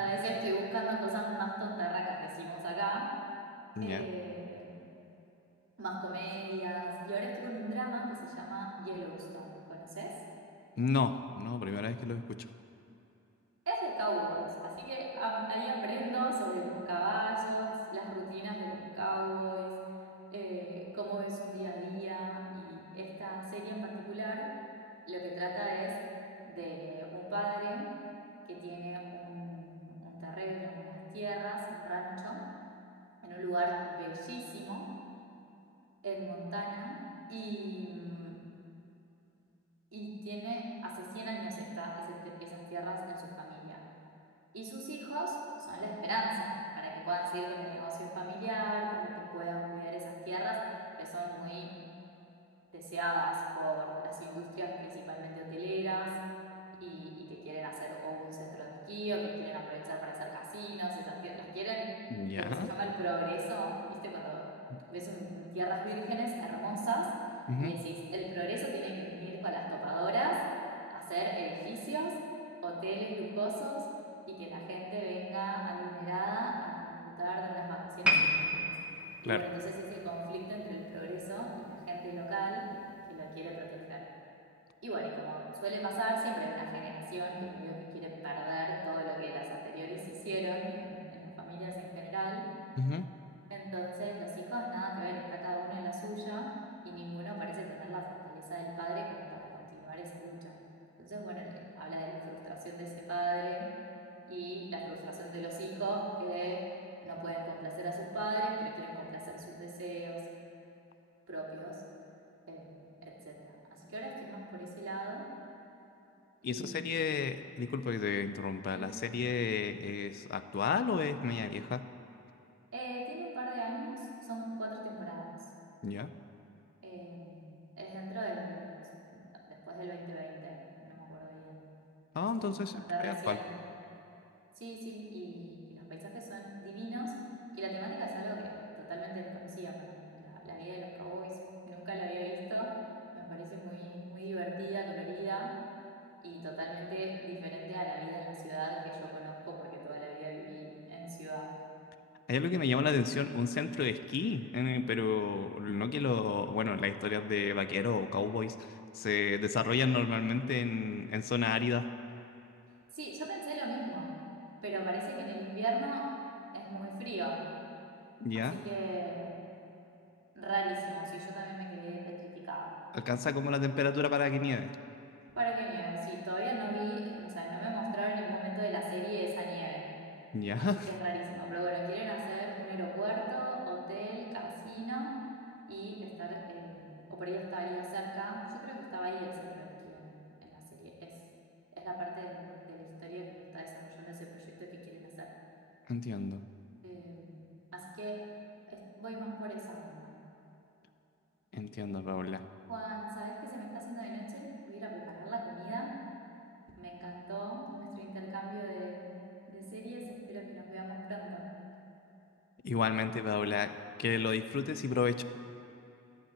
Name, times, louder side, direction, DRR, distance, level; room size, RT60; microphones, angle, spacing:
voice 1, 0.0-3.1 3.8-4.7 5.8-10.1 13.7-19.8 20.3-24.5 25.1-26.0 26.4-27.9 28.5-32.4 33.2-34.9 36.0-37.0 37.3-38.4 39.9-43.8 44.5-50.6 51.0-51.7 52.7-56.1 56.8-61.9 62.4-64.5 64.9-67.1 67.6-70.4 70.9-72.2 72.6-73.9 74.3-78.7 79.2-82.7 83.1-84.1 84.8-92.5 93.5-96.5 96.8-100.5 101.0-103.7 104.3-106.6 107.0-110.2 111.3-111.8 112.5-112.7 113.0-115.2 116.5-117.2 118.7-118.9 122.7-125.4 126.8-128.8 129.1-129.2 129.5-131.7 132.4-133.5 134.6-137.1 137.5-141.4 141.6-142.7 143.1-145.5 146.2-151.5 162.9-164.1 164.6-166.1 166.5-167.4 168.3-169.4 170.3-172.7 175.4-179.9 180.6-185.1 185.7-191.1 191.8-195.3 196.8-197.3 197.7-198.2 198.7-200.1 202.7-205.9 206.8-209.2 209.5-211.5, right 2 dB, 85° right, -3 dB, 2.4 m, -38 dB
voice 2, 3.8-4.1 10.8-12.4 62.1-62.7 67.5-67.7 79.2-79.4 92.8-93.0 116.4-121.8 125.8-126.1 132.1-133.4 152.3-161.9 168.2-168.6 172.9-174.7 180.3-180.9 195.9-196.4 201.5-202.4 212.6-215.2, left 5 dB, 50° left, 12 dB, 0.4 m, -32 dB
sound 1, 78.0-81.3 81.6-81.9 82.6-82.7, left 1 dB, 5° right, 1.0 m, -32 dB
13.0 x 5.7 x 8.8 m, 2.9 s
head